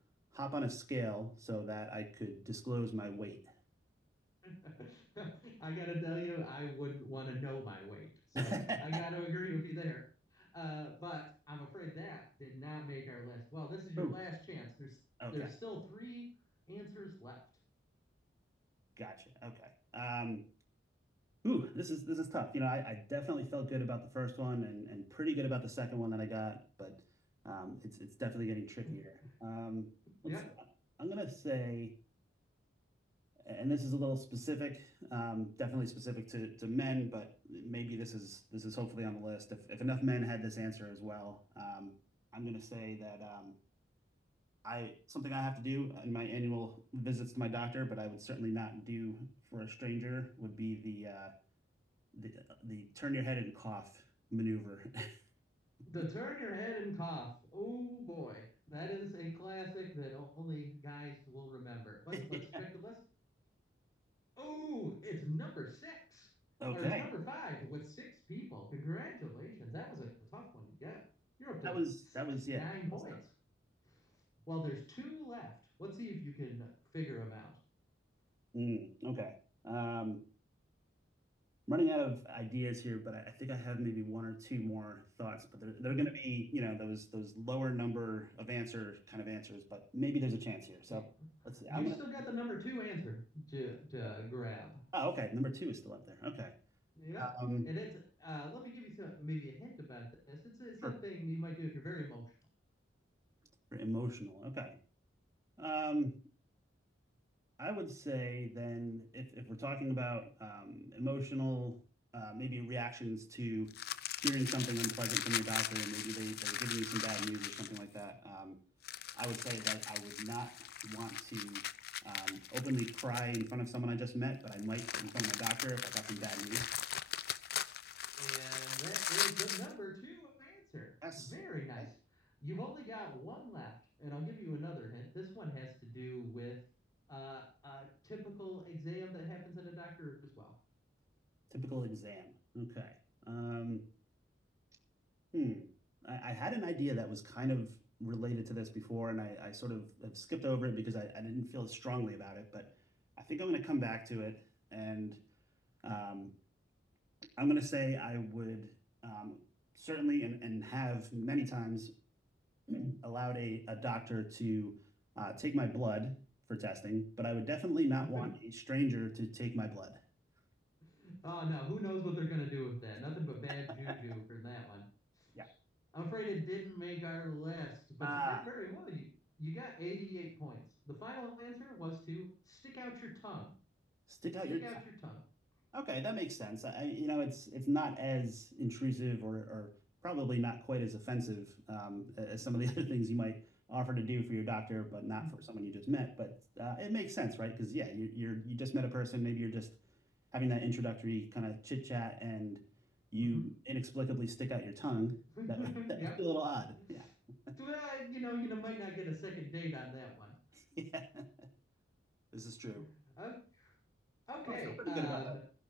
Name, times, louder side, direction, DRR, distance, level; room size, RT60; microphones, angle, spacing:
voice 1, 0.3-3.5 8.3-9.0 14.0-14.2 15.2-15.5 19.0-19.2 19.4-20.5 21.4-26.9 27.4-29.9 30.2-30.3 31.0-31.9 33.4-41.9 42.3-43.5 44.6-49.3 49.5-51.3 52.1-54.0 54.3-55.2 62.1-62.6 66.6-67.0 71.6-72.7 78.5-79.3 79.6-80.2 81.7-91.0 91.4-92.0 94.0-94.1 94.9-96.5 97.2-97.7 100.8-100.9 103.7-104.8 105.6-106.1 107.6-111.8 112.1-113.7 114.2-118.5 119.1-120.5 120.8-121.6 122.0-126.7 131.0-131.3 131.8-131.9 141.5-142.9 143.3-143.8 145.3-145.7 146.0-147.7 148.0-152.7 153.3-154.4 154.7-155.2 155.8-156.3 157.4-158.7 159.0-159.4 159.7-161.9 162.7-164.7 165.2-166.2 166.5-170.0 173.8-174.0 175.3-175.5 178.0-178.4 184.1-184.6 185.7-189.7 190.0-193.4 193.7-199.7 200.3-202.6 203.1-205.2 205.5-207.1 207.5-207.6 210.5-211.5 212.3-212.8 214.5-215.4, right 1 dB, 20° right, 4 dB, 2.9 m, -39 dB
voice 2, 4.4-8.5 8.8-10.0 10.3-15.0 15.3-16.3 16.7-17.4 28.8-29.0 30.2-30.5 55.8-62.9 64.4-66.3 66.7-71.0 71.4-71.8 72.4-73.3 74.5-75.5 75.8-77.6 85.9-86.0 90.9-94.8 97.0-97.3 97.6-97.9 98.2-102.3 128.2-136.6 137.1-140.5 168.1-168.3 170.9-174.8 175.2-175.5 175.9-179.1 179.4-183.5 184.5-185.2 195.2-195.4 203.3-203.5 205.4-206.2 207.0-207.1 207.6-210.4 212.7-212.9 213.2-213.7 214.3-215.4, equal, 20° left, 0 dB, 4.8 m, -44 dB
sound 1, 113.7-118.0 118.8-123.8 124.5-129.7, left 11 dB, 60° left, 0.7 m, -40 dB
16.5 x 15.5 x 2.8 m, 0.36 s
head